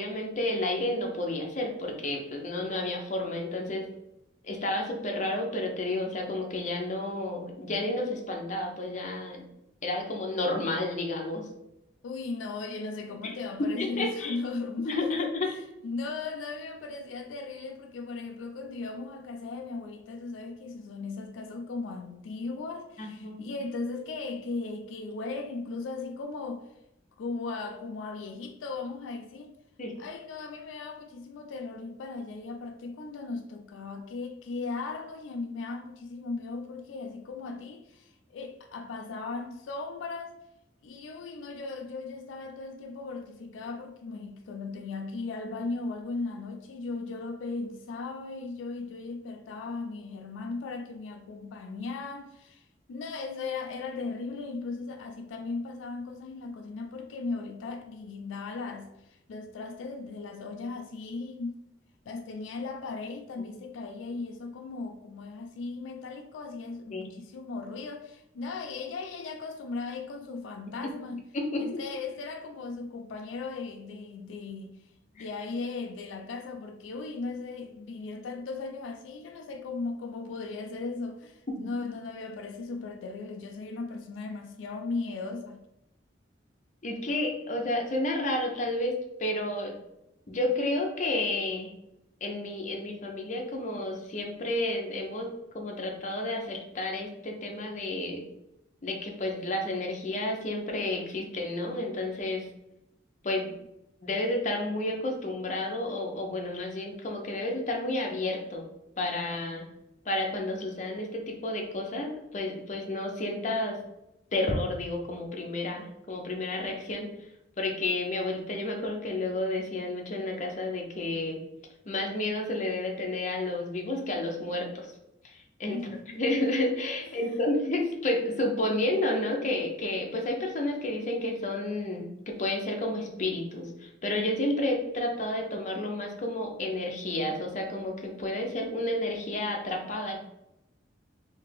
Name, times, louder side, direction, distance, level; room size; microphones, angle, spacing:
voice 1, 0.0-3.9 4.4-9.4 9.8-11.5 13.2-13.3 13.6-14.4 14.8-15.5 23.0-23.5 29.8-29.9 66.9-67.1 71.3-71.6 75.2-75.3 86.8-88.9 89.2-89.7 90.3-91.7 92.2-95.3 95.5-98.3 98.8-102.5 103.2-103.6 104.0-108.6 109.0-109.7 110.1-113.8 114.3-117.1 117.6-121.4 121.9-124.7 125.2-125.8 126.1-140.2, left 1 dB, 40° left, 0.6 m, -31 dB
voice 2, 12.0-26.7 27.2-29.5 30.0-40.3 40.8-61.6 62.1-71.3 71.6-85.6 125.7-126.2 127.1-127.4, left 3 dB, 85° left, 0.3 m, -37 dB
3.3 x 2.8 x 3.3 m
head